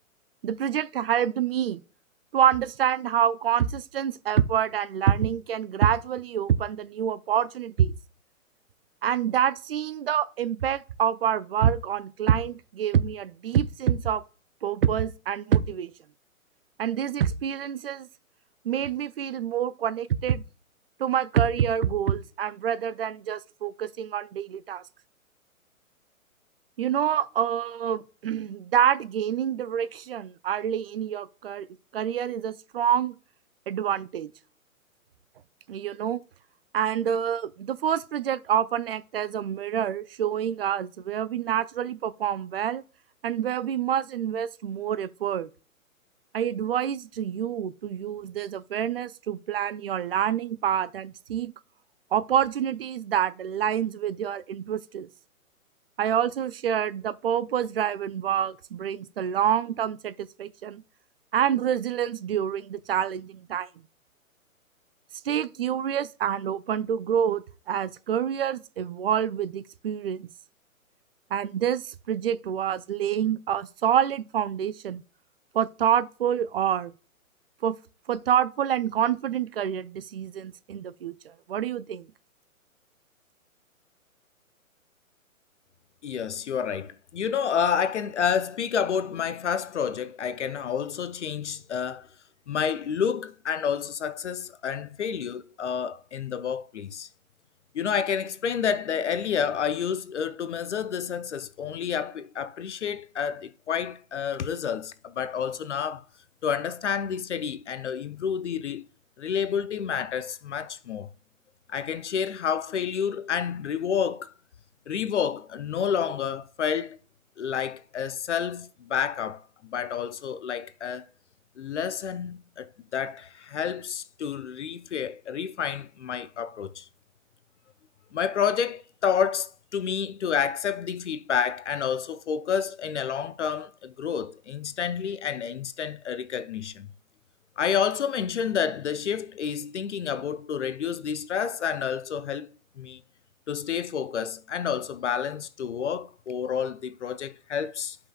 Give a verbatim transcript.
The project helped me to understand how consistent effort and learning can gradually open the new opportunities, and that seeing the impact of our work on client gave me a deep sense of purpose and motivation. And these experiences made me feel more connected to my career goals and rather than just focusing on daily tasks. You know, uh, that gaining direction early in your car- career is a strong advantage, you know. And uh, the first project often act as a mirror showing us where we naturally perform well and where we must invest more effort. I advised you to use this awareness to plan your learning path and seek opportunities that aligns with your interests. I also shared the purpose driven works brings the long term satisfaction and resilience during the challenging time. Stay curious and open to growth as careers evolve with experience. And this project was laying a solid foundation for thoughtful or for, for thoughtful and confident career decisions in the future. What do you think? Yes, you are right. You know, uh, I can uh, speak about my first project. I can also change uh, my look and also success and failure uh, in the workplace. You know, I can explain that the earlier I used uh, to measure the success only ap- appreciate uh, the quite uh, results, but also now to understand the study and uh, improve the re- reliability matters much more. I can share how failure and revoke revoke no longer felt like a self backup, but also like a lesson uh, that helps to refi- refine my approach. My project thoughts to me to accept the feedback and also focused in a long-term growth instantly and instant recognition. I also mentioned that the shift is thinking about to reduce the stress and also help me to stay focused and also balance to work overall the project helps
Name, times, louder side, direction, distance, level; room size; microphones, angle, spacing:
voice 1, 0.4-1.8 2.3-7.9 9.0-14.2 14.6-15.9 16.8-18.1 18.6-20.4 21.0-24.8 26.8-31.7 31.9-33.2 33.7-34.3 35.7-36.2 36.7-42.8 43.2-45.5 46.3-51.5 52.1-55.1 56.0-60.8 61.3-63.7 65.3-70.3 71.3-75.0 75.5-76.9 77.6-77.8 78.1-81.1 81.5-82.1, right 9 dB, 45° right, 0.5 m, -27 dB
voice 2, 86.0-92.1 92.5-97.1 97.7-106.0 106.4-108.9 109.2-111.1 111.7-114.3 114.9-117.0 117.4-121.0 121.6-126.9 128.1-136.9 137.6-142.5 142.8-143.0 143.5-148.0, left 7 dB, 55° left, 0.6 m, -29 dB
14.0 x 5.7 x 2.2 m
figure-of-eight pair, 130°, 42 cm